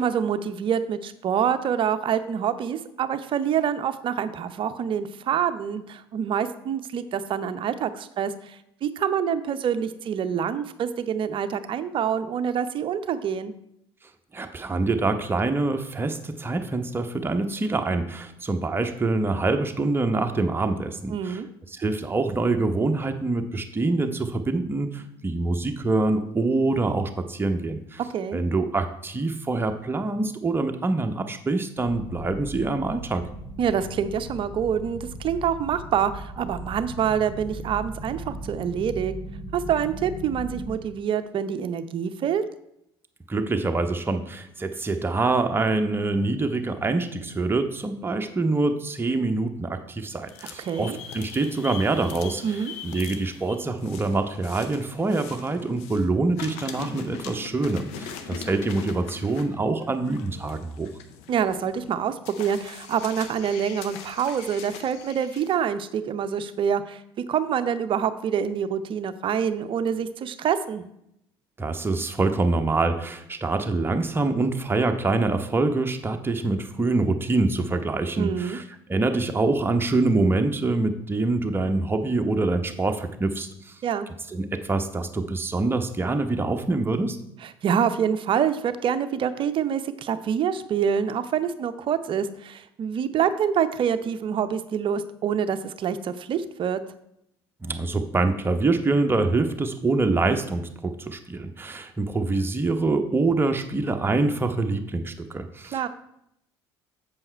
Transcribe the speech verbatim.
Immer so motiviert mit Sport oder auch alten Hobbys, aber ich verliere dann oft nach ein paar Wochen den Faden und meistens liegt das dann an Alltagsstress. Wie kann man denn persönlich Ziele langfristig in den Alltag einbauen, ohne dass sie untergehen? Ja, plan dir da kleine, feste Zeitfenster für deine Ziele ein. Zum Beispiel eine halbe Stunde nach dem Abendessen. Mhm. Es hilft auch, neue Gewohnheiten mit bestehenden zu verbinden, wie Musik hören oder auch spazieren gehen. Okay. Wenn du aktiv vorher planst oder mit anderen absprichst, dann bleiben sie eher im Alltag. Ja, das klingt ja schon mal gut und das klingt auch machbar, aber manchmal, da bin ich abends einfach zu erledigt. Hast du einen Tipp, wie man sich motiviert, wenn die Energie fehlt? Glücklicherweise schon. Setz dir da eine niedrige Einstiegshürde, zum Beispiel nur zehn Minuten aktiv sein. Okay. Oft entsteht sogar mehr daraus. Mhm. Lege die Sportsachen oder Materialien vorher bereit und belohne dich danach mit etwas Schönem. Das hält die Motivation auch an müden Tagen hoch. Ja, das sollte ich mal ausprobieren. Aber nach einer längeren Pause, da fällt mir der Wiedereinstieg immer so schwer. Wie kommt man denn überhaupt wieder in die Routine rein, ohne sich zu stressen? Das ist vollkommen normal. Starte langsam und feier kleine Erfolge, statt dich mit frühen Routinen zu vergleichen. Mhm. Erinnere dich auch an schöne Momente, mit denen du dein Hobby oder deinen Sport verknüpfst. Ja. Gibt es denn etwas, das du besonders gerne wieder aufnehmen würdest? Ja, auf jeden Fall. Ich würde gerne wieder regelmäßig Klavier spielen, auch wenn es nur kurz ist. Wie bleibt denn bei kreativen Hobbys die Lust, ohne dass es gleich zur Pflicht wird? Also beim Klavierspielen, da hilft es, ohne Leistungsdruck zu spielen. Improvisiere oder spiele einfache Lieblingsstücke. Klar.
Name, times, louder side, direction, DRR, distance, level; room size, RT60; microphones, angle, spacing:
voice 1, 0.0-13.5 21.1-21.5 28.1-28.4 33.6-39.1 39.5-42.4 50.6-51.0 52.4-52.7 61.3-67.0 67.3-70.8 78.2-78.6 83.8-84.1 87.4-96.8 105.7-105.9, right 8 dB, 40° right, 12 dB, 0.6 m, -26 dB
voice 2, 14.3-21.4 21.8-28.0 28.3-33.2 43.3-52.4 52.8-60.9 71.6-78.6 78.9-83.5 84.3-87.2 97.6-105.9, right 3 dB, 15° right, 6 dB, 0.9 m, -25 dB
sound 1, 31.8-40.7, equal, 30° left, 2.2 m, -38 dB
sound 2, 50.2-56.1 56.3-65.6, left 7 dB, 60° left, 0.9 m, -41 dB
7.7 x 7.0 x 4.5 m, 0.78 s
figure-of-eight pair, 60°, 13 cm